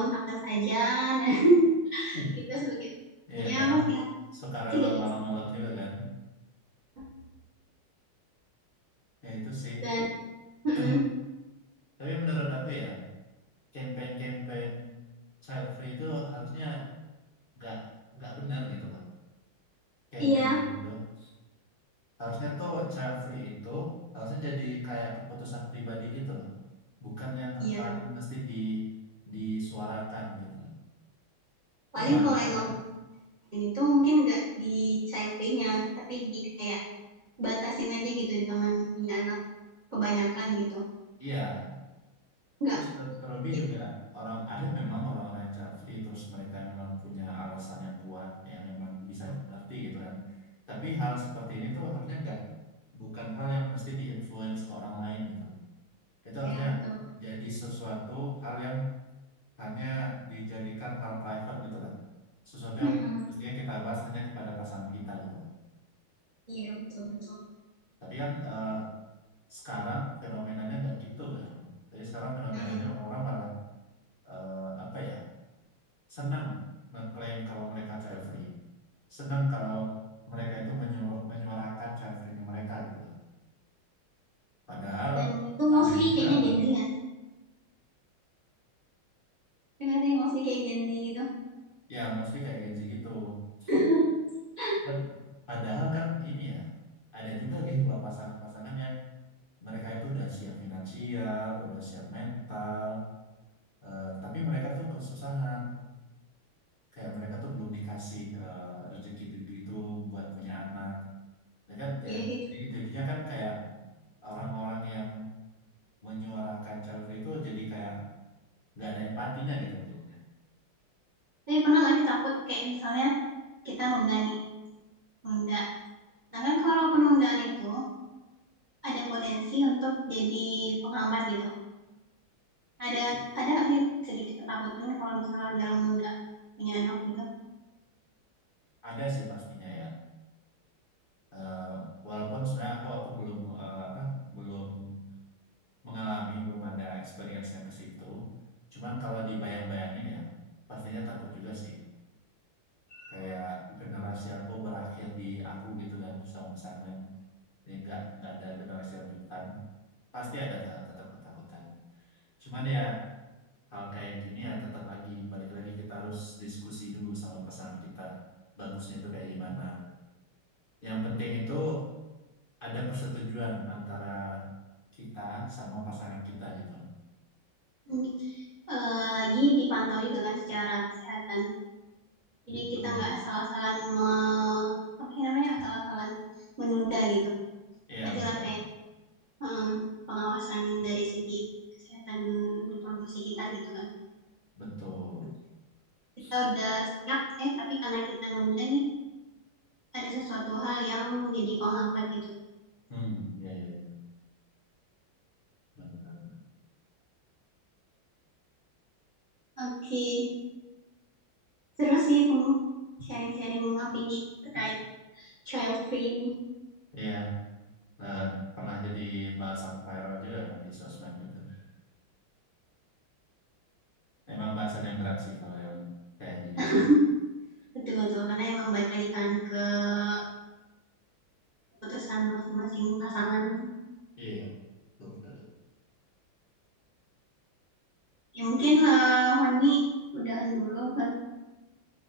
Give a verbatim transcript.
apa saja nah itu Iya sebegitunya kan, masih suka masih rela banyak malam-malam juga kan. Ya itu sih. dan mhm, Tapi menurut aku ya, campaign-campaign child free itu harusnya nggak nggak benar gitu loh. Campaign iya kayak gitu. Harusnya tuh child free itu harusnya jadi kayak keputusan pribadi gitu loh. Bukan yang iya harus mesti di disuarakan gitu loh. paling kalau Cuman emang ini tuh mungkin nggak di child free-nya tapi di kayak batasin aja gitu jangan punya anak kebanyakan gitu iya, nggak terus ter- terlebih juga orang ada memang orang-orang yang child free terus mereka memang punya alasan yang kuat yang memang bisa dimengerti gitu kan. Tapi hal seperti ini tuh harusnya nggak bukan hal yang mesti diinfluence ke orang lain gitu. Itu ya harusnya betul jadi sesuatu hal yang hanya dijadikan hal private gitu lah. Sesuatu yang Mm-mm. mestinya kita bahas hanya kepada pasangan kita gitu loh. Iya betul betul Tapi kan eh, sekarang fenomenanya nggak gitu gitu loh. Jadi sekarang fenomenanya Mm-mm. orang malah eh, apa ya senang mengklaim kalau mereka child free, senang kalau mereka itu menyu- menyuarakan child free mereka gitu loh. Padahal dan itu ada mostly juga kayaknya Gen Z nggak sih ya nggak sih mostly kayak Gen Z gitu ya mostly kayak Gen Z gitu. Dan padahal kan ini ya ada juga gitu loh pasangan-pasangan yang mereka itu udah siap finansial, udah siap mental, eh, tapi mereka tuh kesusahan. Kayak mereka tuh belum dikasih eh, rezeki itu buat punya anak. Ya kan, ya, iya gitu jadi jadinya kan kayak orang-orang yang menyuarakan child free itu jadi kayak nggak ada empatinya gitu jadinya. tapi pernah nggak sih takut kayak misalnya kita nunda nih nunda nah kan kalau penundaan itu ada potensi untuk jadi penghambat gitu ada ada nggak sih sedikit ketakutan kalau misalnya dalam nunda punya anak gitu Ada sih pastinya ya. Eh, walaupun sebenarnya aku aku belum eh, apa belum mengalami belum ada experience yang ke situ. Cuman kalau dibayang-bayangin ya pastinya takut juga sih. Kayak generasi aku berakhir di aku gitu kan sama misalnya. Jadi nggak nggak ada generasi lanjutan. Pasti ada tetap ketakutan. Cuman ya hal kayak gini ya tetap lagi balik lagi kita harus diskusi dulu sama pasangan kita bagusnya itu kayak gimana. Yang penting itu ada persetujuan antara kita sama pasangan kita gitu. Hmm, eh, lagi dipantau juga kan secara kesehatan jadi kita Betul. nggak salah-salah me- apa sih namanya salah-salah menunda gitu Iya nanti lah betul. kayak hmm, pengawasan dari segi kesehatan reproduksi kita gitu kan Betul. kita udah siap eh tapi karena kita nunda nih ada sesuatu hal yang jadi penghambat gitu Hmm, iya iya iya. Benar. oke seru sih hmm, sharing-sharing opini terkait child free ini Iya. Dan pernah jadi bahasan viral juga kan di sosmed gitu. Emang bahasan yang berat sih kalau yang kayak gini. betul-betul karena emang balik lagi kan ke keputusan masing-masing pasangan Iya. Betul sekali. ya mungkin uh, Mani udahan dulu kan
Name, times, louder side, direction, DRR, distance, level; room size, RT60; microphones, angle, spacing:
voice 1, 0.0-2.2 2.5-2.9 3.4-4.0 4.7-4.9 9.8-10.1 10.6-11.0 20.2-20.6 27.6-28.0 31.9-32.7 33.5-36.8 37.4-39.4 39.9-40.8 42.6-42.8 56.4-57.0 62.8-63.2 66.5-67.4 72.5-72.8 85.1-86.8 89.8-91.3 93.7-94.2 94.6-94.8 112.0-112.4 121.5-123.1 123.6-124.4 125.2-125.6 126.3-127.9 128.8-131.5 132.8-136.1 136.6-137.2 152.9-153.1 177.9-181.5 182.5-184.7 185.0-186.1 186.6-187.3 188.0-188.5 189.4-189.8 190.1-191.4 191.8-193.9 196.3-198.8 199.9-202.3 209.6-210.3 211.8-212.5 213.0-214.2 214.5-214.8 215.1-216.4 226.6-227.0 227.7-230.2 231.8-233.7 238.3-239.8 240.1-241.1, right 1 dB, 50° right, -8 dB, 0.5 m, -28 dB
voice 2, 3.3-3.9 4.3-6.1 9.2-9.9 10.7-10.9 12.0-13.0 13.7-14.9 15.4-16.9 17.6-17.8 18.1-19.1 20.1-21.3 22.2-26.5 27.0-28.8 29.3-30.7 31.9-32.7 41.2-41.7 42.7-50.4 50.7-52.4 52.9-55.6 56.2-56.8 57.2-58.9 59.6-62.0 62.5-63.0 63.4-65.5 68.0-68.8 69.5-71.7 71.9-73.5 74.2-75.2 76.1-76.6 76.9-78.5 79.1-79.9 80.3-83.1 84.7-85.3 85.7-86.5 91.9-93.7 94.8-95.1 95.5-96.7 97.1-99.0 99.6-103.0 103.8-105.9 107.0-111.0 111.7-113.8 114.2-115.3 116.0-118.1 118.8-120.2 138.8-139.9 141.3-145.0 145.8-148.2 148.7-150.3 150.7-151.8 153.1-157.1 157.7-159.6 160.1-161.7 162.4-163.0 163.7-168.2 168.6-169.8 170.8-171.8 172.6-174.5 175.0-176.9 182.7-183.1 187.9-188.6 194.6-195.3 196.2-196.4 202.9-203.9 205.8-206.3 216.9-217.3 218.0-221.6 224.3-225.9 226.2-226.8 234.2-234.5 235.0-235.5, equal, 60° left, -6 dB, 0.5 m, -36 dB
4.7 x 2.3 x 3.8 m, 1.1 s
omnidirectional pair, 2.3 m